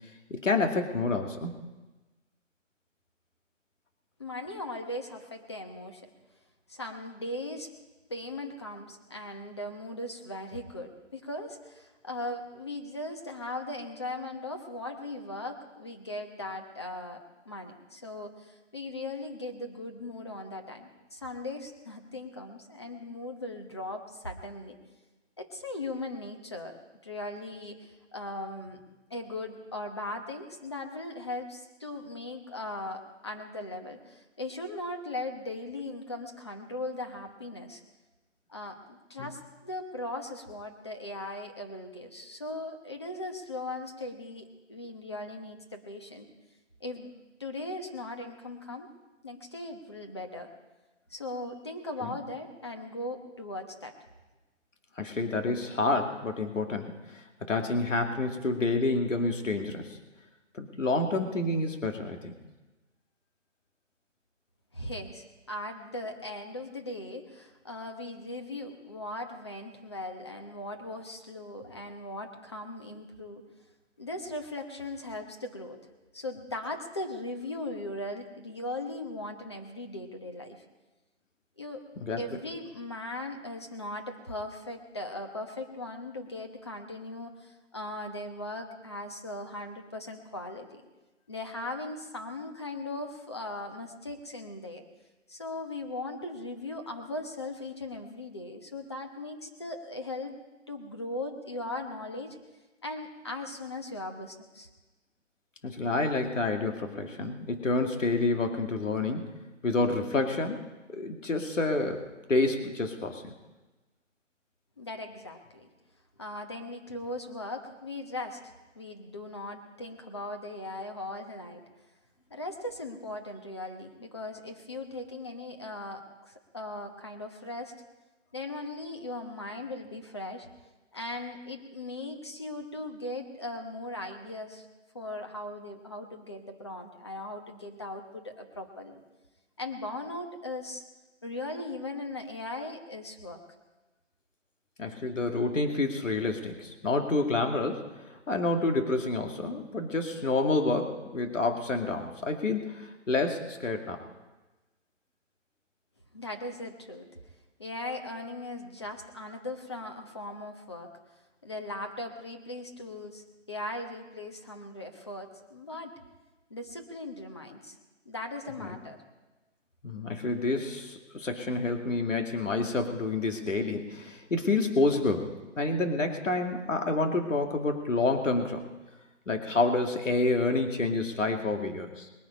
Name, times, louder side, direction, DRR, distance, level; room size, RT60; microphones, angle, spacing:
voice 1, 0.3-1.6 39.2-39.3 52.0-52.2 55.0-56.9 57.4-59.9 60.5-62.3 82.1-82.2 105.6-109.3 109.6-110.6 110.9-113.3 144.8-147.9 148.3-154.0 168.6-168.7 169.8-178.7 179.3-182.1, left 2 dB, 80° left, 4 dB, 2.4 m, -28 dB
voice 2, 4.2-6.1 6.7-7.7 8.1-24.8 25.4-28.8 29.1-37.8 38.5-46.3 46.8-47.1 47.4-48.9 49.2-50.5 51.1-53.9 64.7-73.4 74.0-75.8 76.1-80.6 81.6-81.8 82.2-90.8 91.3-94.8 95.3-100.4 100.7-102.4 102.8-104.7 114.8-115.7 116.2-121.6 122.3-127.7 128.3-130.5 130.9-134.7 134.9-139.0 139.6-140.8 141.2-143.4 156.1-157.1 157.6-160.9 161.4-165.9 166.5-167.8 168.0-169.0, left 2 dB, 20° left, 4 dB, 1.1 m, -39 dB
21.5 x 9.1 x 5.4 m, 1.1 s
hypercardioid pair, 175°, 37 cm